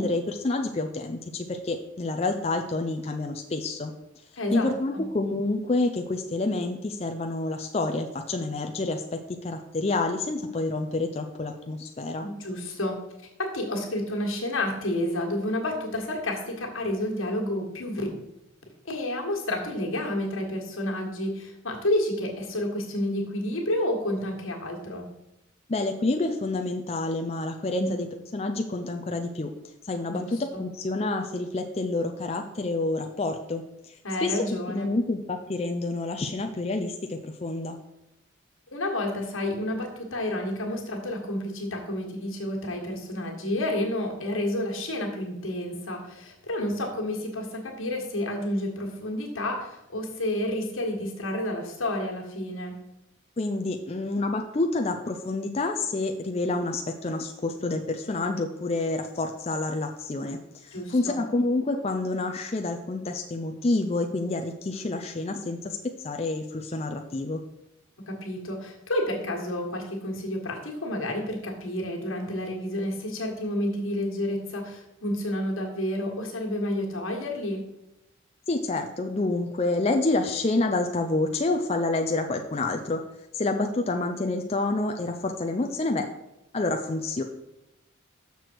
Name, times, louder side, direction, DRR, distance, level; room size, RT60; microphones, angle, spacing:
voice 1, 0.0-3.9 4.5-12.3 25.7-29.5 29.9-33.9 34.2-34.4 34.7-37.8 53.4-67.4 78.5-83.0 83.3-86.0 86.5-87.2, left 2 dB, 30° left, 4 dB, 0.4 m, -28 dB
voice 2, 4.4-5.1 12.2-13.0 13.4-18.1 18.9-25.1 27.8-28.0 30.1-30.6 34.0-34.9 38.7-52.8 60.7-61.2 68.1-77.7, left 1 dB, 85° left, 1 dB, 1.7 m, -30 dB
6.8 x 6.0 x 4.6 m, 0.90 s
head